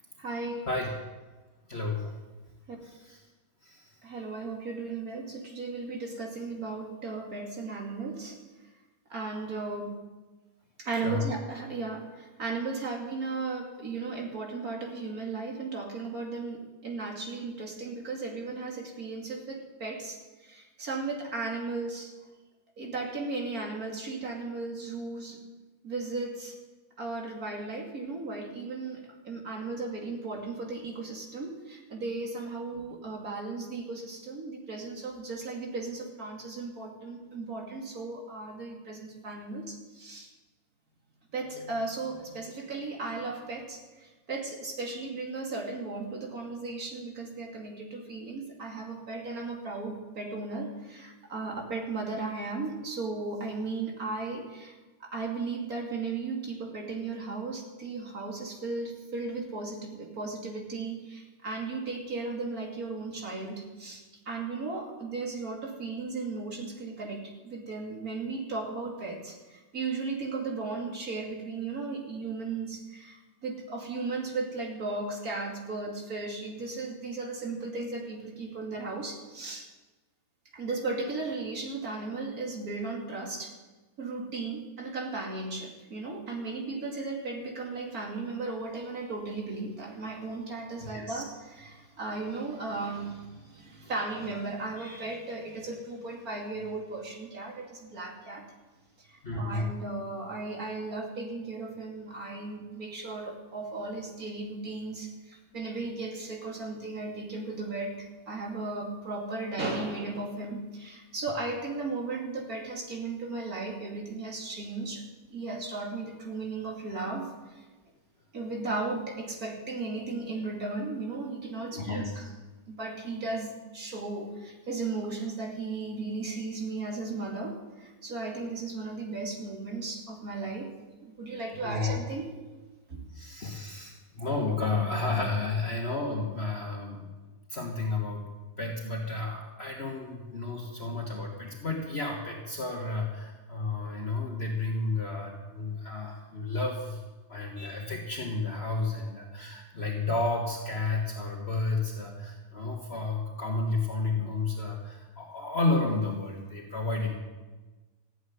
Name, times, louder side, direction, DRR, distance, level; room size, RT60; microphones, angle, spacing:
voice 1, 0.2-0.7 2.7-2.8 4.0-8.4 9.1-9.9 10.8-22.1 22.8-25.4 25.8-26.5 27.0-40.3 41.3-79.7 80.5-83.5 84.0-98.4 99.0-115.0 115.3-117.6 118.3-122.3 122.7-130.7 131.0-132.3 132.9-133.0 133.4-133.5, right 3 dB, 70° right, 0 dB, 3.2 m, -36 dB
voice 2, 1.7-2.1 2.8-3.2 3.6-4.0 10.9-11.3 90.9-91.2 99.2-99.7 121.7-122.3 131.6-131.9 133.1-137.1 137.5-138.3 138.6-147.0 147.3-157.1, left 3 dB, 45° left, 0 dB, 1.8 m, -32 dB
15.5 x 8.1 x 9.6 m, 1.2 s
omnidirectional pair, 1.6 m